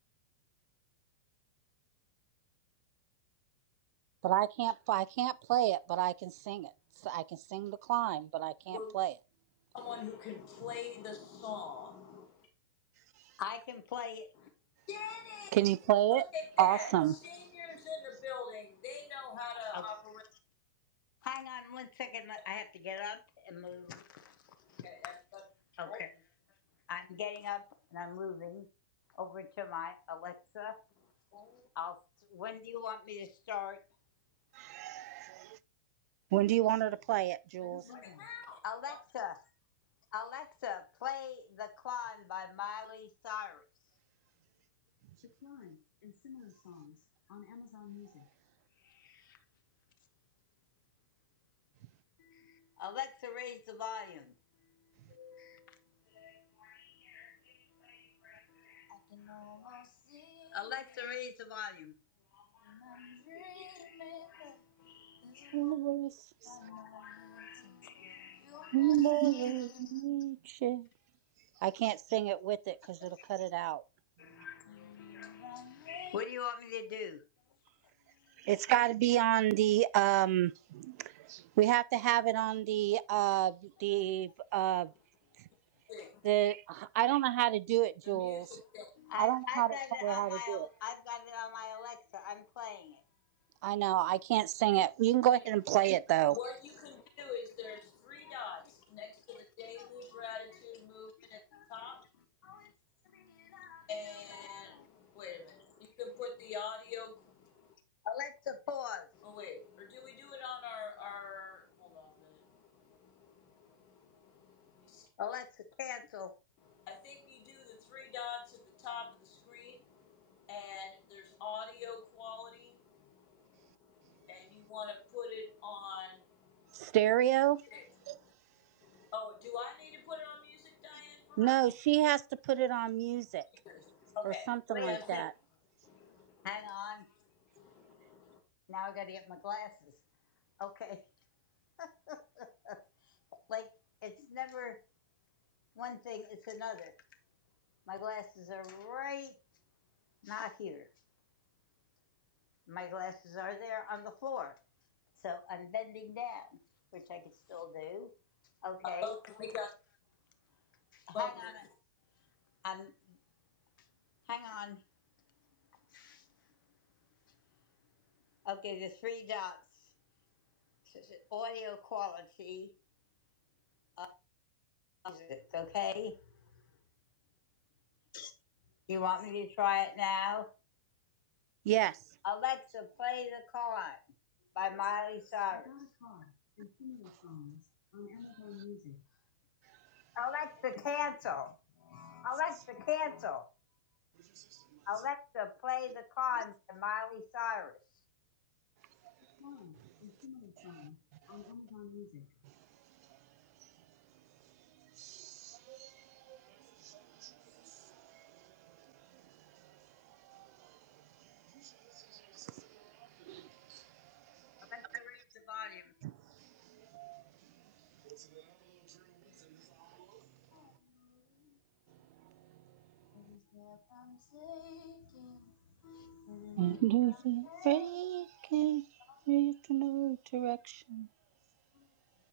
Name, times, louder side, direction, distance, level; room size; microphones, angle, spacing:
voice 1, 4.2-6.7 7.0-9.1 15.5-16.2 16.6-17.1 34.5-35.6 36.3-37.8 65.5-66.1 68.7-70.9 71.6-73.8 78.4-84.9 86.2-88.5 89.2-89.8 90.0-90.7 93.6-96.4 126.7-127.6 128.1-128.2 131.4-133.4 134.2-135.3 181.7-182.0 194.4-194.5 205.0-205.9 206.3-206.4 206.8-207.3 208.1-208.2 210.3-210.5 211.6-212.7 213.3-213.8 214.6-214.7 216.9-217.2 218.1-218.2 226.6-228.8 229.3-231.1, right 15 dB, 50° right, 0.3 m, -30 dB
voice 2, 9.7-12.5 14.9-15.5 16.3-20.2 24.6-25.4 25.9-26.0 31.3-31.6 37.9-38.6 38.9-39.0 85.9-86.3 88.0-88.5 88.7-88.9 94.7-94.8 95.3-95.4 96.3-101.4 101.7-102.0 103.9-107.7 109.2-115.1 116.7-126.9 127.7-128.3 128.8-131.6 133.6-134.6 134.8-135.2 135.8-136.5 137.5-138.4 158.8-159.7 161.1-161.5, left 7 dB, 35° left, 1.3 m, -45 dB
voice 3, 13.4-14.3 19.7-19.8 21.2-24.4 24.7-24.8 25.8-26.1 26.9-27.6 27.9-28.7 29.1-30.8 31.7-32.0 32.3-33.8 37.6-38.2 38.6-39.4 40.1-43.6 45.4-47.0 47.3-48.3 48.8-49.4 52.2-54.3 55.1-55.8 56.1-61.9 62.3-65.7 66.4-69.9 73.0-73.1 74.2-77.2 89.0-93.0 98.2-98.3 99.8-99.9 100.1-100.2 101.5-101.7 102.4-102.7 103.1-103.9 104.3-104.9 108.0-109.1 115.2-116.3 134.7-135.2 136.4-137.1 138.7-139.9 140.6-141.0 141.8-142.8 143.5-143.7 144.0-144.8 145.8-146.9 147.9-149.3 150.2-150.9 152.7-154.6 155.2-156.5 156.9-157.2 157.5-158.1 158.6-159.2 160.9-161.5 162.6-163.2 164.3-164.8 165.9-166.2 168.4-169.6 170.9-172.7 174.0-174.1 175.0-176.2 178.1-178.3 178.9-180.5 182.2-184.0 184.5-186.3 186.6-187.6 187.9-189.0 190.1-193.4 194.9-197.8 199.4-201.0 201.3-202.3 214.7-216.1 219.3-219.4 220.5-221.2 223.1-225.5 225.8-227.2 227.4-227.9 231.8-231.9, left 9 dB, 80° left, 1.2 m, -41 dB
9.2 x 4.8 x 2.8 m
supercardioid pair, 165°, 11 cm